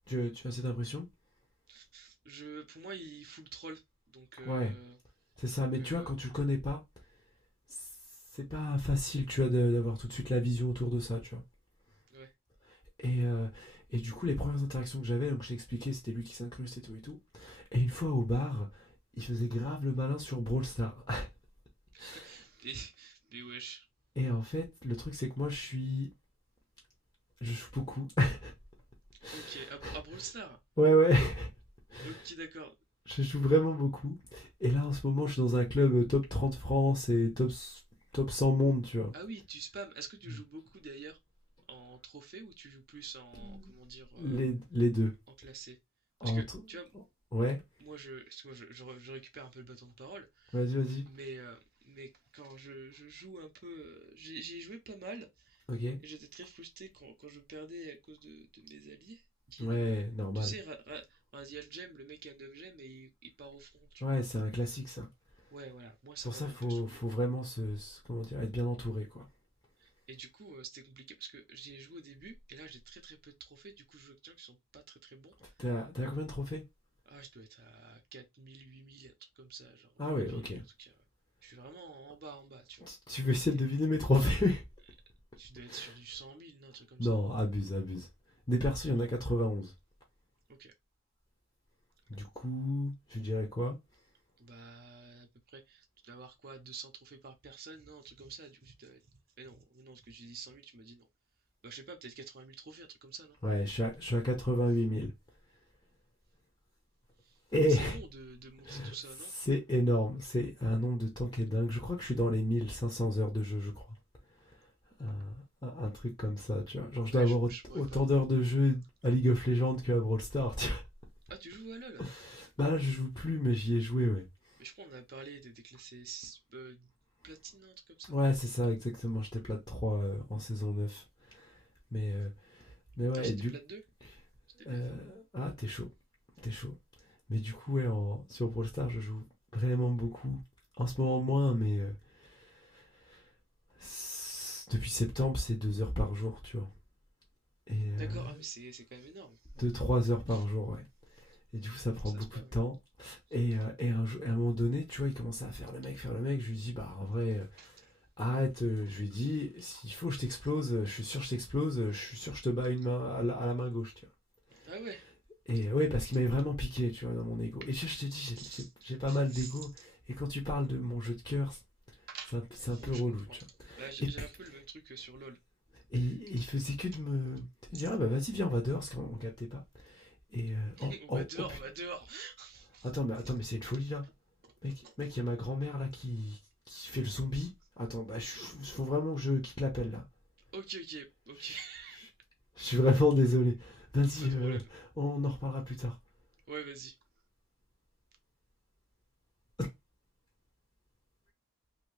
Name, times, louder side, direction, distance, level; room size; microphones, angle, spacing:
voice 1, 0.1-1.1 4.4-4.7 5.4-6.8 7.7-7.9 8.3-11.4 12.7-18.9 19.1-21.3 22.0-22.3 24.2-26.1 27.4-28.5 29.2-30.0 30.8-31.5 31.9-32.2 33.1-37.8 38.1-39.1 43.3-43.7 44.2-45.1 46.2-46.4 47.3-47.6 50.5-51.0 55.7-56.0 59.6-60.5 64.0-65.1 66.2-69.3 75.6-76.6 80.0-80.6 82.8-84.6 85.7-85.9 87.0-88.1 88.5-89.7 92.1-93.8 103.4-105.1 107.5-108.0 108.6-109.0 109.5-114.0 115.0-117.5 117.7-120.8 122.0-124.3 128.1-131.6 131.9-133.5 134.6-135.9 136.4-136.8 137.3-139.2 139.5-140.4 140.8-143.2 143.8-146.7 147.7-148.4 149.6-150.8 151.2-157.8 158.2-163.9 164.6-164.7 165.5-171.6 172.3-172.4 172.7-173.8 175.9-181.2 182.8-184.0 184.6-186.4 186.7-187.5 187.8-190.0 191.4-191.6 192.6-196.0 199.6-199.7, left 1 dB, 20° left, 0.6 m, -32 dB
voice 2, 1.7-3.8 4.1-5.0 5.5-6.1 12.1-12.3 21.9-23.8 29.3-30.6 32.0-32.7 39.1-41.2 41.7-44.4 45.4-45.8 46.2-46.9 47.8-50.6 51.0-55.6 56.0-59.2 59.5-60.0 60.3-64.1 65.5-67.0 69.8-75.3 77.1-80.9 81.4-82.8 85.4-87.2 90.5-90.7 94.4-99.0 99.4-101.1 101.6-103.4 107.2-107.3 107.6-109.3 116.3-116.4 117.1-118.0 121.3-122.0 124.6-126.9 127.2-128.2 133.1-133.8 134.6-134.9 148.0-149.4 150.3-150.4 152.0-152.5 157.6-157.7 159.7-159.8 164.6-165.0 167.6-167.7 168.4-168.7 169.1-169.6 172.1-173.0 173.3-173.4 173.8-175.4 177.7-177.8 180.8-182.9 184.0-184.1 184.4-184.5 184.8-185.2 188.3-188.4 190.5-192.0 194.4-194.7 196.5-196.9, right 4 dB, 45° right, 0.6 m, -47 dB
2.7 x 2.7 x 3.1 m
head